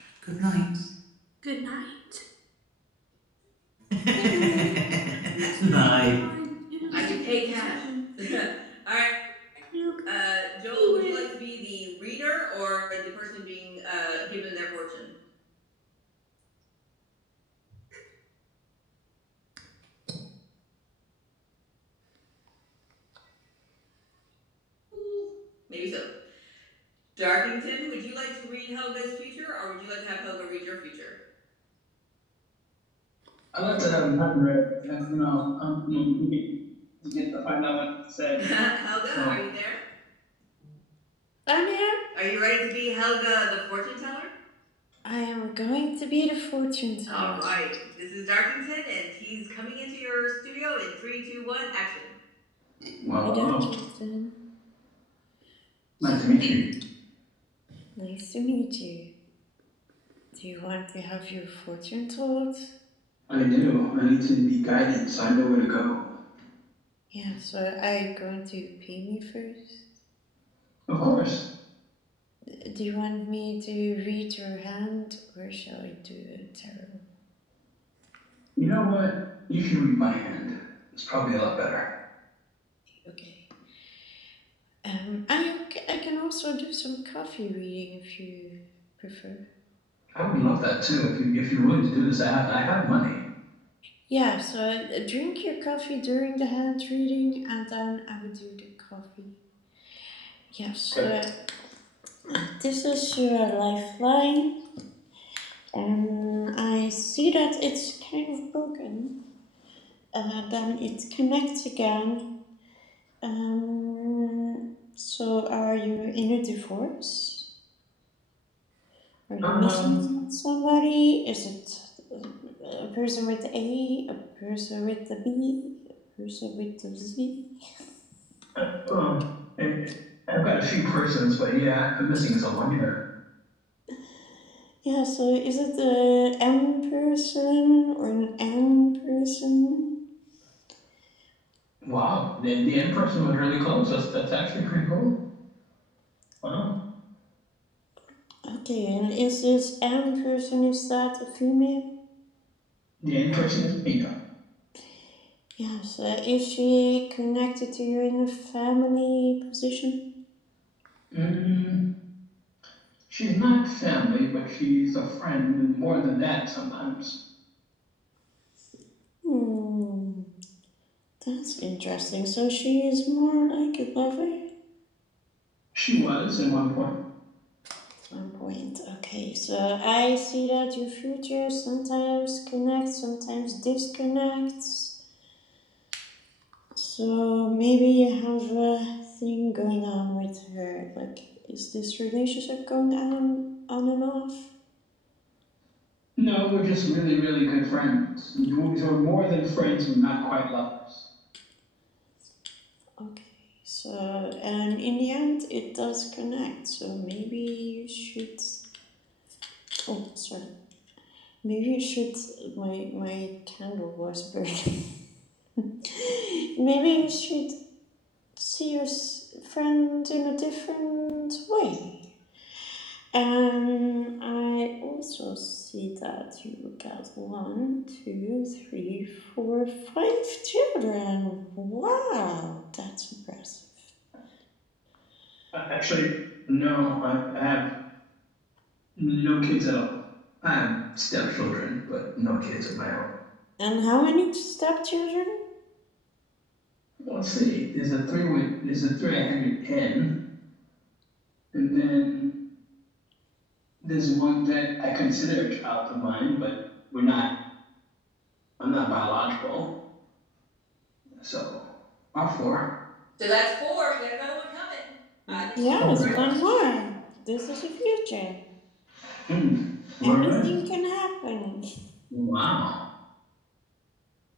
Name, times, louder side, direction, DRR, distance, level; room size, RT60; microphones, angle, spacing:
voice 1, 0.3-0.9 3.9-6.2, right 1 dB, 50° right, -2 dB, 0.9 m, -24 dB
voice 2, 1.4-2.2 5.3-5.6 6.2-8.0 9.7-9.9 10.7-11.3 13.0-13.1 17.9-18.0 52.8-52.9 57.7-57.8, right 1 dB, 80° right, 3 dB, 0.6 m, -30 dB
voice 3, 4.2-4.8 41.5-42.0 45.0-47.5 53.2-54.3 56.0-56.4 58.0-59.1 60.4-62.7 67.1-69.8 72.5-75.1 75.4-77.0 83.2-83.3 83.7-84.3 84.8-88.6 89.0-89.4 94.1-99.3 99.9-101.3 102.2-104.5 105.1-109.1 110.1-112.2 113.2-114.6 115.0-117.4 119.3-124.0 124.4-125.6 126.2-127.3 127.6-127.9 133.9-139.9 148.4-151.8 154.7-155.1 155.6-160.0 169.2-170.3 171.2-174.4 178.1-184.9 186.8-188.9 189.2-191.1 191.5-193.4 193.7-194.4 203.0-203.1 203.7-208.6 209.7-210.5 211.1-214.9 215.6-217.5 218.4-221.9 222.4-233.6 243.6-245.4 265.3-266.9 267.3-268.4 270.0-271.8, left 2 dB, 30° left, 5 dB, 0.3 m, -28 dB
voice 4, 6.9-7.9 8.2-9.1 9.5-9.6 10.1-15.1 24.9-25.2 25.7-26.1 27.2-31.1 38.4-39.8 40.6-40.8 42.1-44.3 47.1-47.7 48.0-52.1 263.2-264.9 265.3-265.6 266.0-266.4, equal, 20° right, -7 dB, 1.1 m, -30 dB
voice 5, 33.5-36.5 37.0-37.8 38.2-38.4 39.1-39.3 53.0-53.6 56.0-56.6 63.3-66.2 70.9-71.4 78.6-79.1 79.5-80.6 80.9-81.8 90.1-93.2 100.9-101.1 119.4-119.9 128.5-129.2 129.6-129.8 130.3-133.0 141.8-145.1 146.4-146.7 153.0-154.1 161.1-161.8 163.1-167.1 175.7-176.9 196.2-200.6 200.9-201.0 235.5-236.1 236.5-237.6 239.0-240.0 240.4-243.1 247.1-250.1 251.5-252.3 253.8-256.5 256.9-257.2 258.6-259.6 261.2-261.7 262.1-262.7 265.8-265.9 267.5-267.6 268.9-270.4 272.1-272.8, equal, 10° left, -16 dB, 1.5 m, -25 dB
4.2 x 2.4 x 3.6 m, 0.84 s
head